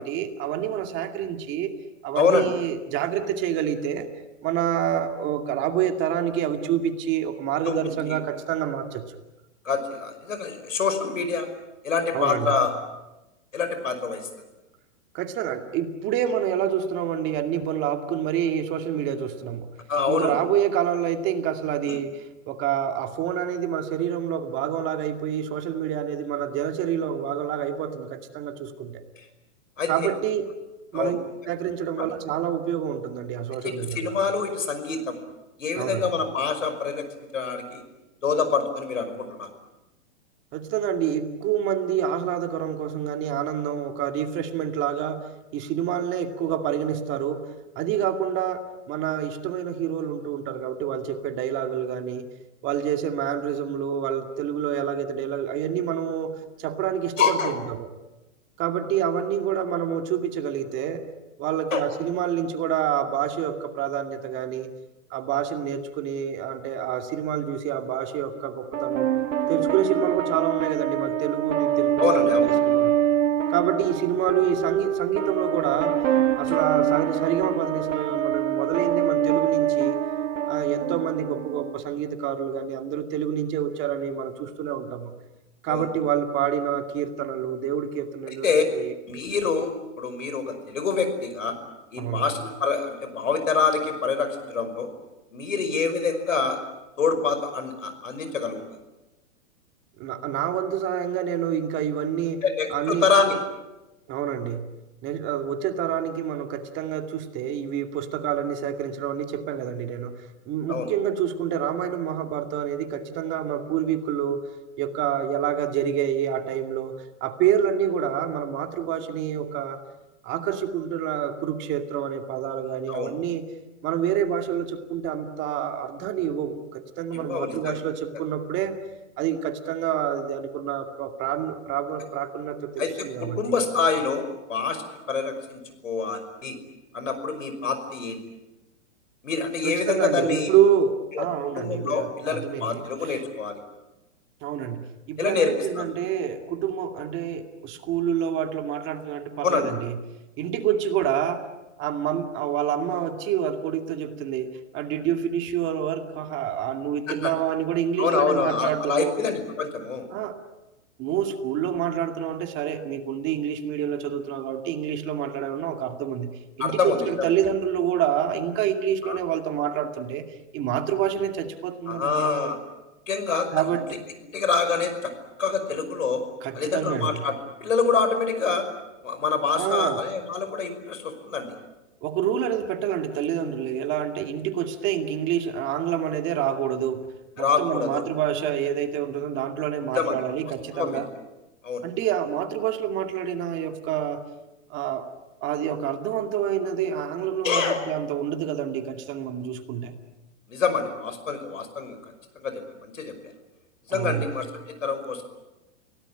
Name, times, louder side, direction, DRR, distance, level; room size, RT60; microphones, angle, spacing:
voice 1, 0.0-1.7 2.0-4.1 4.4-9.1 12.1-12.6 15.1-19.7 20.1-29.0 29.9-30.5 30.9-31.2 31.5-34.1 35.8-36.1 40.5-45.3 45.5-47.5 47.8-52.3 52.6-57.9 58.6-61.1 61.4-64.7 65.1-69.1 69.5-73.0 73.5-76.0 76.4-80.0 80.5-85.1 85.6-88.9 92.0-92.2 100.0-102.4 102.7-103.1 104.1-104.7 105.0-110.2 110.5-114.5 114.8-116.9 117.2-119.8 120.2-123.5 123.8-128.8 129.2-133.4 139.6-143.2 144.4-150.0 150.4-151.5 151.8-159.2 160.1-160.4 161.0-172.3 173.5-174.0 176.4-177.3 179.6-180.0 182.0-187.1 187.4-191.1 191.8-194.2 194.7-195.0 195.4-200.0 203.9-204.2, right 9 dB, 30° right, 7 dB, 2.4 m, -27 dB
voice 2, 2.2-2.5 7.7-8.2 9.6-11.5 11.8-12.7 13.5-14.2 19.9-20.3 21.9-22.0 29.2-29.3 29.8-30.1 30.9-31.1 32.0-32.1 33.6-35.2 35.6-37.0 37.3-37.8 38.2-39.5 57.2-57.6 61.7-61.8 72.0-72.5 85.7-85.8 88.4-88.6 89.1-89.7 90.0-91.5 91.9-94.9 95.3-96.6 97.0-98.6 102.4-103.4 110.7-110.9 122.9-123.1 127.3-127.8 132.8-133.1 133.4-134.8 135.1-136.6 136.9-138.2 139.2-140.5 141.1-141.3 141.6-143.6 145.2-145.8 149.4-149.7 157.1-157.3 158.0-160.1 166.6-167.3 169.1-169.2 171.9-172.6 173.1-173.5 174.3-175.1 175.4-176.2 176.5-177.3 177.6-178.6 179.0-181.5 187.4-188.0 189.9-190.2 190.7-191.0 191.6-191.8 197.4-197.8 200.5-202.5 202.8-203.1 203.9-205.3, left 5 dB, 85° left, 8 dB, 5.5 m, -26 dB
sound 1, 68.7-81.8, right 11 dB, 80° right, 0.8 m, -25 dB
29.0 x 18.0 x 9.9 m, 1.0 s
hypercardioid pair, 135°, 38 cm